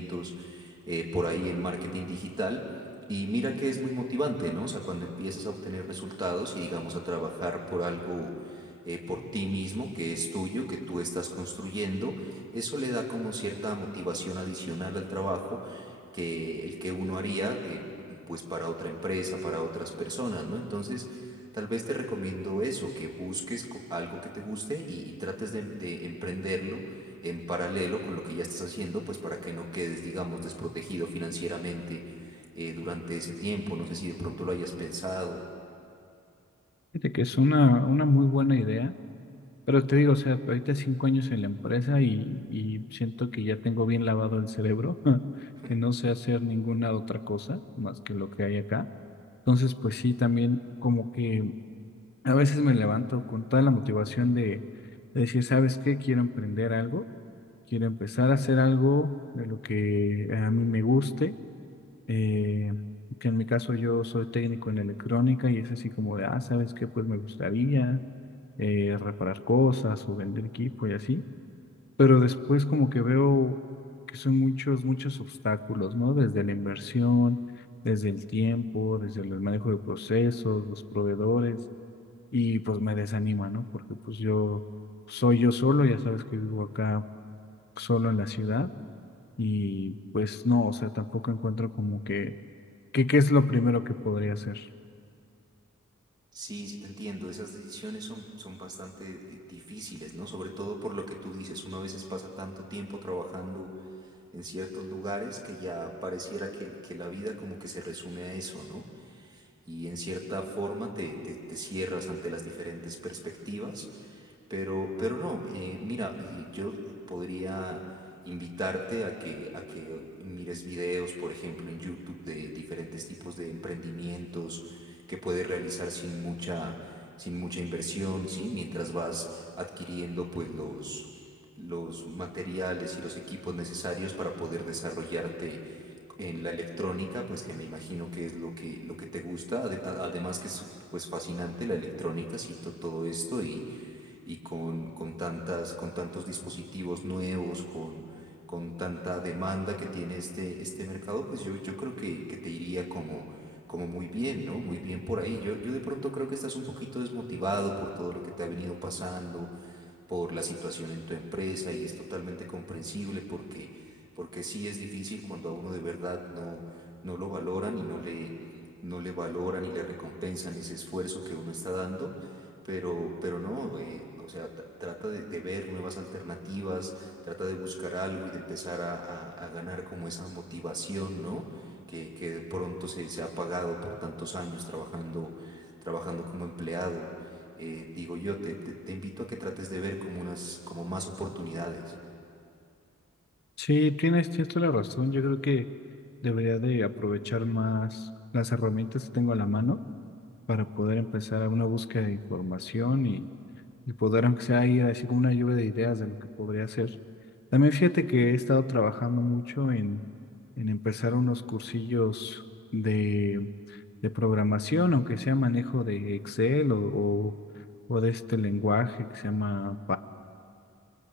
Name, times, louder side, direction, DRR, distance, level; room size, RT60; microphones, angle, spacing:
voice 1, 0.0-2.7 3.1-17.9 18.3-35.4 45.6-45.8 96.3-103.7 104.3-108.8 109.1-117.8 118.2-131.1 131.6-135.9 136.2-140.6 140.9-163.7 164.2-166.8 167.0-168.3 168.8-172.4 172.6-187.1 187.6-191.9, right 1 dB, 20° right, 2 dB, 2.6 m, -35 dB
voice 2, 37.0-38.9 39.7-45.3 45.7-48.9 49.5-51.5 52.2-54.6 55.1-57.0 57.7-61.3 62.1-62.8 63.2-68.0 68.6-71.2 72.0-73.6 74.1-77.4 77.8-81.6 82.3-83.6 84.1-84.6 85.1-87.0 87.8-88.7 89.4-92.3 92.9-94.7 193.6-195.7 196.2-198.0 198.3-199.8 200.5-203.3 203.9-206.9 207.5-210.0 210.6-212.4 212.7-213.5 214.1-217.3 217.9-220.0, left 3 dB, 50° left, 13 dB, 0.8 m, -26 dB
26.0 x 25.5 x 8.2 m, 2.5 s
head